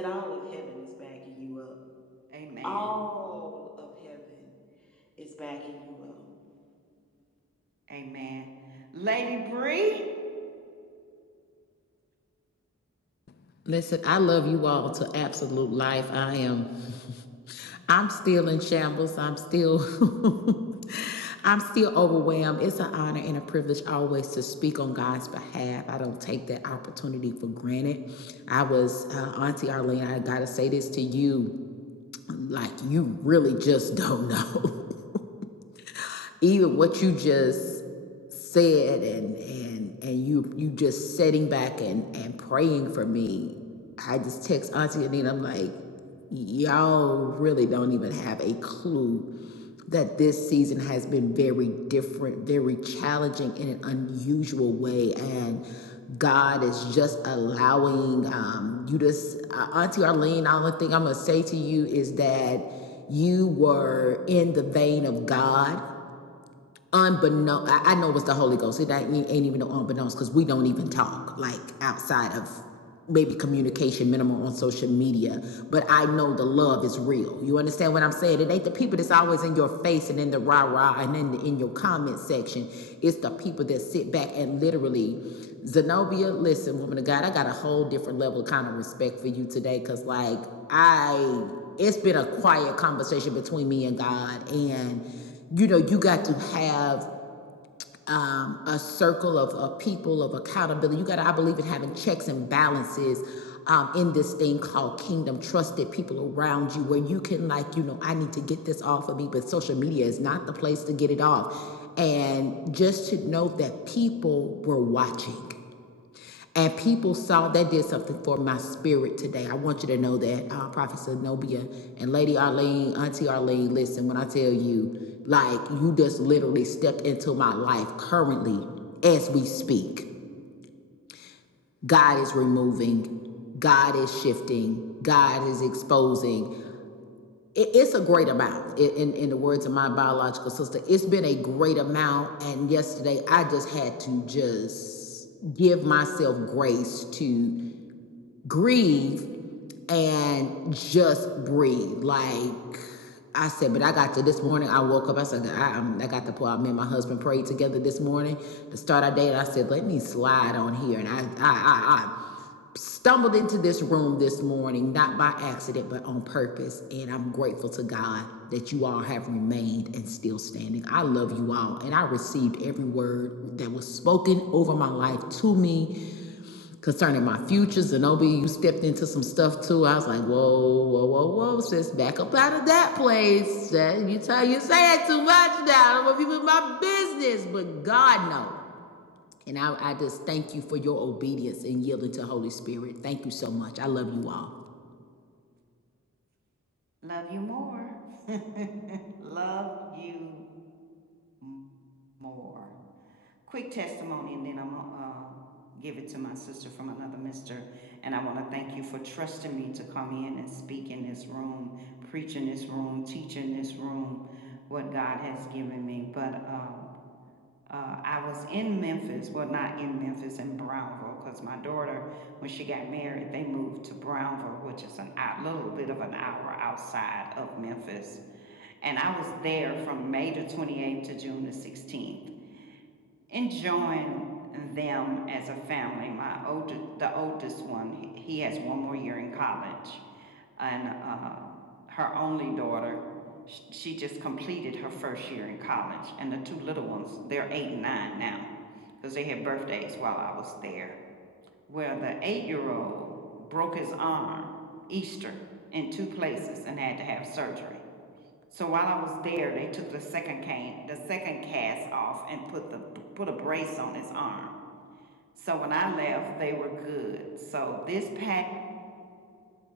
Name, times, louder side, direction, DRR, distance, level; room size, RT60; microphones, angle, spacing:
voice 1, 0.0-1.8 2.6-4.5 5.2-6.2, left 1 dB, 5° left, 1 dB, 1.2 m, -37 dB
voice 2, 2.3-2.8 7.9-8.5 8.9-10.0 78.8-79.1 197.0-197.9 198.3-200.4 201.4-201.6 202.2-202.7 203.5-205.3 205.8-216.9 217.7-222.0 222.4-228.1 228.4-232.2 232.5-232.8 233.3-241.5 241.9-243.0 243.5-248.5 249.0-251.0 251.7-253.1 253.5-254.5 254.9-255.4 255.7-257.8 258.5-262.8 263.2-264.5 265.4-268.4, right 3 dB, 45° right, 7 dB, 0.9 m, -33 dB
voice 3, 13.7-17.2 17.5-20.6 20.9-31.5 32.3-34.7 35.9-37.7 38.5-43.5 44.0-45.7 46.3-49.2 49.9-62.7 63.1-65.8 66.9-72.6 73.1-90.4 90.7-91.5 91.8-95.3 95.5-97.0 98.1-115.4 116.2-121.7 122.0-124.9 125.3-128.6 129.0-129.9 131.1-131.3 131.8-133.1 133.5-136.5 137.6-147.5 148.4-149.2 149.9-162.1 162.7-188.5 189.5-194.5, left 5 dB, 45° left, 13 dB, 0.3 m, -24 dB
18.5 x 7.8 x 4.9 m, 2.4 s
head